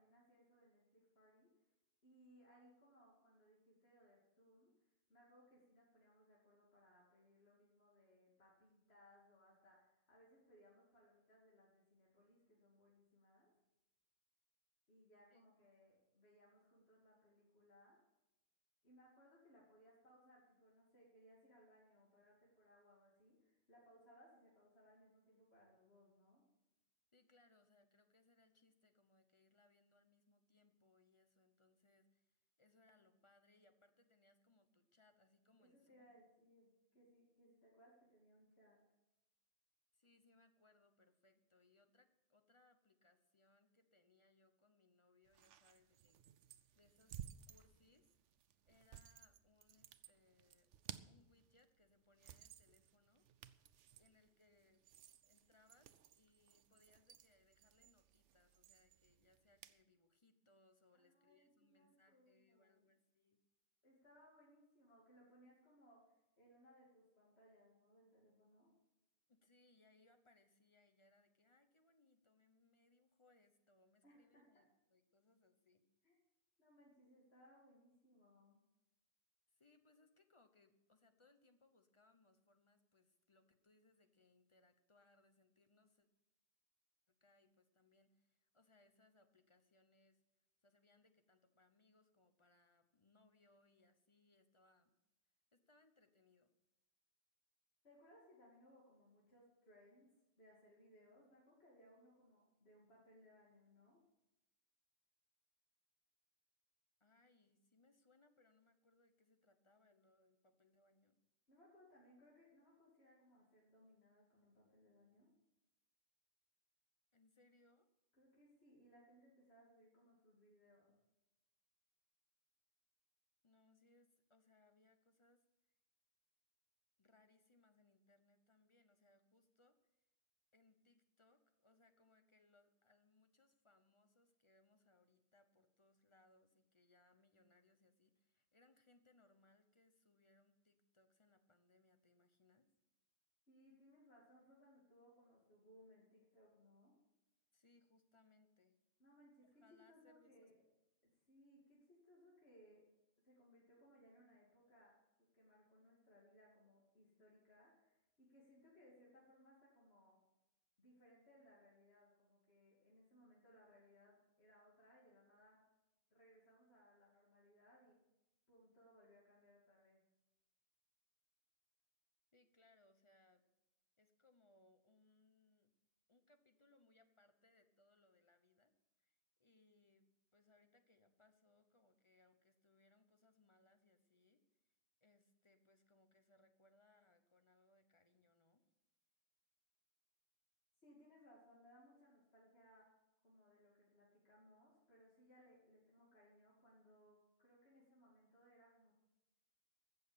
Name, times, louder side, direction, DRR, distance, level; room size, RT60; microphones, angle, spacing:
voice 1, 0.0-1.5 2.0-4.7 5.1-13.5 14.9-18.0 18.8-26.4 35.6-38.8 60.9-62.9 63.8-68.7 74.0-74.6 76.0-76.1 76.6-78.6 97.8-104.0 111.5-115.3 118.1-120.9 143.5-147.0 149.0-150.6 151.0-152.9 153.2-160.2 160.8-165.6 166.1-168.0 168.5-170.0 190.8-192.9 193.2-198.9, equal, 60° left, -5 dB, 2.9 m, -68 dB
voice 2, 15.3-15.7 27.1-32.2 32.6-36.1 39.9-46.2 46.7-47.2 47.5-48.1 48.6-50.7 51.0-53.3 54.0-54.8 55.2-63.4 69.3-75.8 79.5-86.1 87.1-90.2 90.6-95.0 95.5-96.5 107.0-111.2 117.1-117.9 123.4-125.4 127.0-129.8 130.5-142.7 147.5-148.8 149.4-150.3 172.3-173.4 174.0-175.7 176.1-178.7 179.0-184.4 185.0-188.7, left 2 dB, 25° left, 8 dB, 1.0 m, -73 dB
sound 1, 45.3-59.8, right 9 dB, 85° right, 1.0 m, -58 dB
15.0 x 6.9 x 8.7 m, 0.93 s
omnidirectional pair, 1.2 m